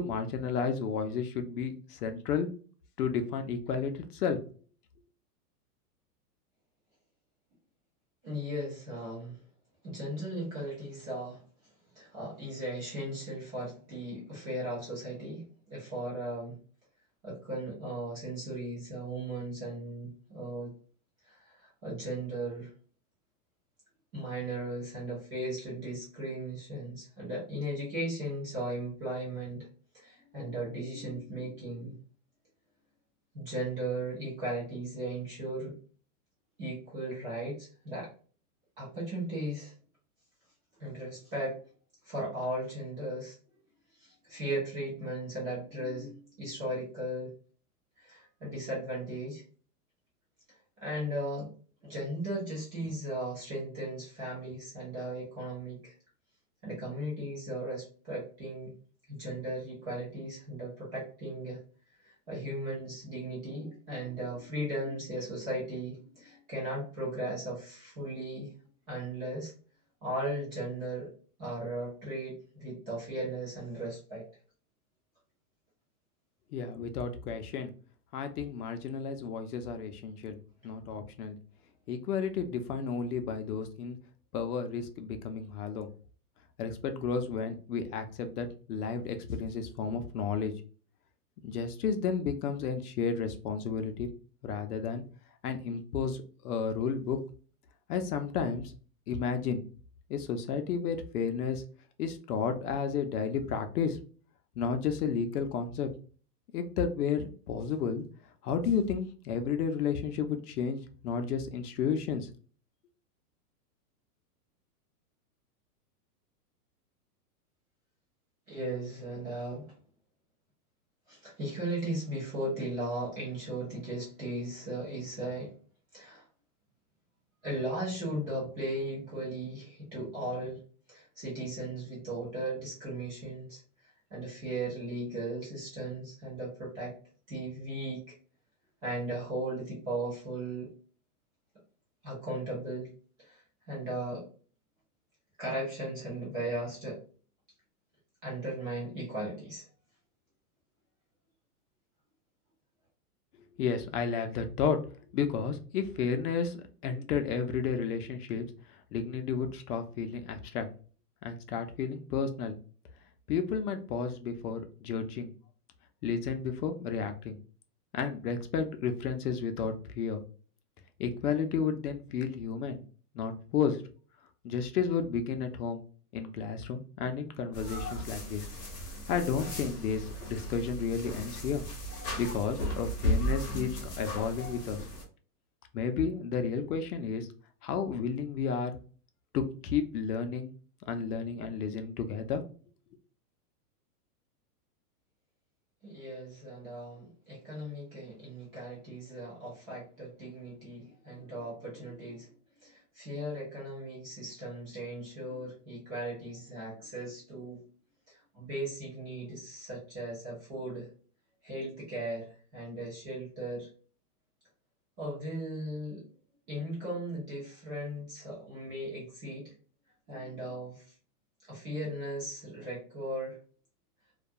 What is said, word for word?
marginalized voices should be central to define equality itself. Yes, um, gender equalities uh, uh, is essential for the fair of society. For um, a con- uh, centuries, uh, women's and uh, uh, gender minors and uh, faced discriminations and uh, in education, so employment and uh, decision making. Gender equalities ensure equal rights, the opportunities and respect for all genders, fair treatments and address historical disadvantage, and uh, gender justice uh, strengthens families and uh, economic and communities are respecting gender equalities and uh, protecting uh, a human's dignity and uh, freedoms. A society cannot progress uh, fully unless all gender are uh, treated with uh, fairness and respect. Yeah, without question. I think marginalized voices are essential, not optional. Equality defined only by those in power risk becoming hollow. Respect grows when we accept that lived experience is form of knowledge. Justice then becomes a shared responsibility rather than an imposed uh, rule book. I sometimes imagine a society where fairness is taught as a daily practice, not just a legal concept. If that were possible, how do you think everyday relationship would change, not just institutions? Yes, and uh, equalities before the law ensure the justice uh, is a, a law should uh, play equally to all citizens without uh, discriminations and fair legal systems and uh, protect the weak and uh, hold the powerful accountable and uh, corruptions and biased undermine equalities. Yes, I love that thought because if fairness entered everyday relationships, dignity would stop feeling abstract and start feeling personal. People might pause before judging, listen before reacting, and respect references without fear. Equality would then feel human, not forced. Justice would begin at home, in classroom, and in conversations like this. I don't think this discussion really ends here because of fairness keeps evolving with us. Maybe the real question is how willing we are to keep learning, unlearning, and listening together. Yes, and um, economic inequalities uh, affect the dignity and opportunities. Fair economic systems ensure equalities access to basic needs such as uh, food, healthcare, and uh, shelter. Uh, will income difference uh, may exceed, and of fairness require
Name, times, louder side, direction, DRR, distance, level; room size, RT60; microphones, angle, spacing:
voice 1, 0.0-2.5 3.0-4.4 76.5-77.7 78.1-80.4 80.6-81.4 81.9-84.0 84.3-85.9 86.6-90.5 91.4-94.1 94.4-95.0 95.4-97.2 97.9-98.7 99.1-99.6 100.1-101.6 102.0-104.0 104.6-105.9 106.5-108.0 108.4-112.3 153.6-154.8 155.1-160.7 161.2-162.6 163.3-165.3 166.0-167.4 167.9-170.2 171.0-172.8 173.1-173.8 174.4-175.8 176.1-178.5 179.1-181.6 182.2-183.7 184.0-184.9 185.7-187.3 187.6-188.7 189.3-190.5 190.9-192.4, left 6 dB, 70° left, 7 dB, 0.6 m, -32 dB
voice 2, 8.2-9.4 9.8-11.4 11.9-16.6 17.2-20.7 21.3-22.7 24.1-29.7 29.9-31.9 33.3-35.7 36.6-38.1 38.8-39.7 40.8-41.6 42.0-43.3 44.0-47.3 48.0-49.4 50.8-51.5 51.8-55.9 56.6-58.7 59.1-61.6 62.0-68.5 68.9-69.5 70.0-71.1 71.4-74.2 118.5-119.7 121.1-125.5 125.9-126.2 127.4-130.6 130.9-133.6 134.1-136.9 137.3-138.0 138.8-140.7 142.0-142.9 143.2-143.4 143.7-144.2 145.4-147.0 148.2-149.7 195.8-202.3 202.6-207.6 208.1-210.9 211.4-212.3 212.5-213.7 215.0-216.1 216.5-219.5 220.1-220.8 221.5-223.4, right 1 dB, 15° right, -7 dB, 0.5 m, -37 dB
sound 1, 177.5-185.0, equal, 25° left, 0.7 m, -35 dB
2.3 x 2.2 x 2.6 m, 0.40 s
supercardioid pair, 165°, 47 cm